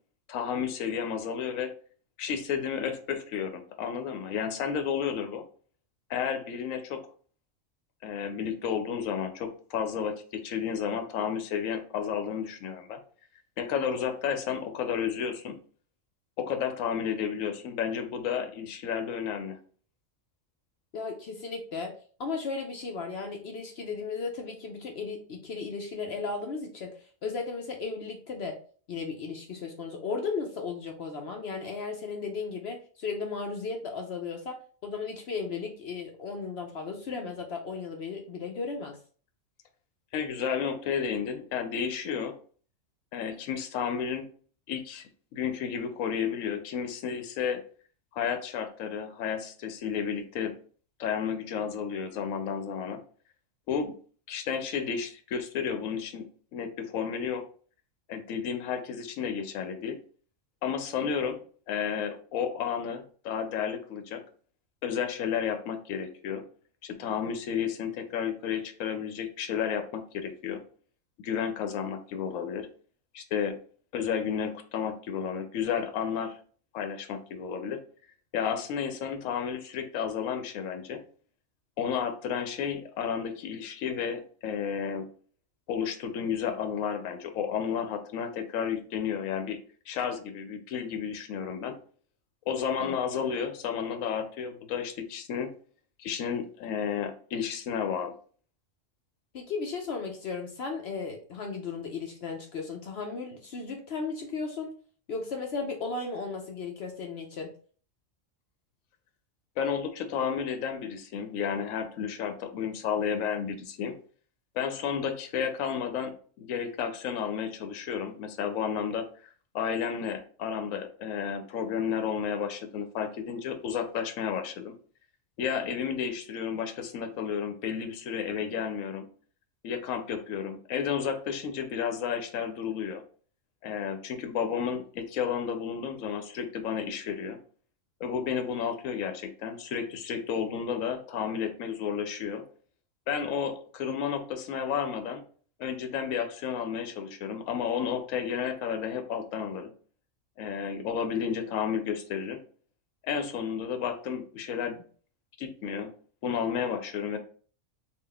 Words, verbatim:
tahammül seviyem azalıyor ve bir şey istediğimi öf pöflüyorum. Anladın mı? Yani sende de oluyordur bu. Eğer birine çok e, birlikte olduğun zaman, çok fazla vakit geçirdiğin zaman tahammül seviyen azaldığını düşünüyorum ben. Ne kadar uzaktaysan o kadar özlüyorsun, o kadar tahammül edebiliyorsun. Bence bu da ilişkilerde önemli. Ya kesinlikle. Ama şöyle bir şey var. Yani ilişki dediğimizde tabii ki bütün ili- ikili ilişkileri ele aldığımız için özellikle mesela evlilikte de yine bir ilişki söz konusu. Orada nasıl olacak o zaman? Yani eğer senin dediğin gibi sürekli maruziyet de azalıyorsa o zaman hiçbir evlilik e, on yıldan fazla süremez. Hatta on yılı bile, bile göremez. En güzel bir noktaya değindin. Yani değişiyor. E, kimisi tahammülün ilk günkü gibi koruyabiliyor. Kimisi ise hayat şartları, hayat stresiyle birlikte dayanma gücü azalıyor zamandan zamana. Bu kişiden kişiye değişiklik gösteriyor. Bunun için net bir formülü yok. E, dediğim herkes için de geçerli değil. Ama sanıyorum e, o anı daha değerli kılacak özel şeyler yapmak gerekiyor. İşte tahammül seviyesini tekrar yukarıya çıkarabilecek bir şeyler yapmak gerekiyor. Güven kazanmak gibi olabilir. İşte özel günleri kutlamak gibi olabilir. Güzel anlar paylaşmak gibi olabilir. Ya aslında insanın tahammülü sürekli azalan bir şey bence. Onu arttıran şey arandaki ilişki ve eee, oluşturduğun güzel anılar bence. O anılar hatırına tekrar yükleniyor. Yani bir şarj gibi, bir pil gibi düşünüyorum ben. O zamanla Evet. azalıyor, zamanla da artıyor. Bu da işte kişinin kişinin eee, ilişkisine bağlı. Peki bir şey sormak istiyorum. Sen e, hangi durumda ilişkiden çıkıyorsun? Tahammülsüzlükten mi çıkıyorsun? Yoksa mesela bir olay mı olması gerekiyor senin için? Ben oldukça tahammül eden birisiyim. Yani her türlü şarta uyum sağlayabilen birisiyim. Ben son dakikaya kalmadan gerekli aksiyon almaya çalışıyorum. Mesela bu anlamda ailemle aramda e, problemler olmaya başladığını fark edince uzaklaşmaya başladım. Ya evimi değiştiriyorum, başkasında kalıyorum, belli bir süre eve gelmiyorum. Ya kamp yapıyorum. Evden uzaklaşınca biraz daha işler duruluyor. E, çünkü babamın etki alanında bulunduğum zaman sürekli bana iş veriyor. Ve bu beni bunaltıyor gerçekten. Sürekli sürekli olduğunda da tahammül etmek zorlaşıyor. Ben o kırılma noktasına varmadan önceden bir aksiyon almaya çalışıyorum. Ama o noktaya gelene kadar da hep alttan alırım. Ee, olabildiğince tahammül gösteririm. En sonunda da baktım bir şeyler gitmiyor. Bunalmaya başlıyorum ve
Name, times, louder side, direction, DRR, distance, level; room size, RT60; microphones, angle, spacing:
voice 1, 0.3-1.7 2.2-5.4 6.1-7.0 8.0-13.0 13.6-15.6 16.4-19.6 40.1-42.4 43.1-44.3 44.7-47.6 48.1-50.5 51.0-53.0 53.7-53.9 54.3-56.3 56.5-57.4 58.1-60.0 60.6-61.4 61.7-64.2 64.8-66.4 66.8-70.6 71.2-72.7 73.1-73.6 73.9-76.4 76.7-77.8 78.3-81.0 81.8-85.1 85.7-89.6 89.9-91.8 92.5-95.5 96.0-98.1 109.6-114.0 114.5-119.1 119.5-124.7 125.4-129.1 129.6-133.0 133.6-137.4 138.0-142.4 143.1-145.2 145.6-149.7 150.4-152.4 153.0-154.8 155.4-155.9 156.2-157.2, left 7 dB, 80° left, 8 dB, 1.0 m, -32 dB
voice 2, 20.9-28.6 28.9-39.0 92.8-93.0 99.3-104.7 105.1-107.5, left 4 dB, 60° left, 3 dB, 0.8 m, -35 dB
3.6 x 2.4 x 3.4 m, 0.42 s
omnidirectional pair, 1.4 m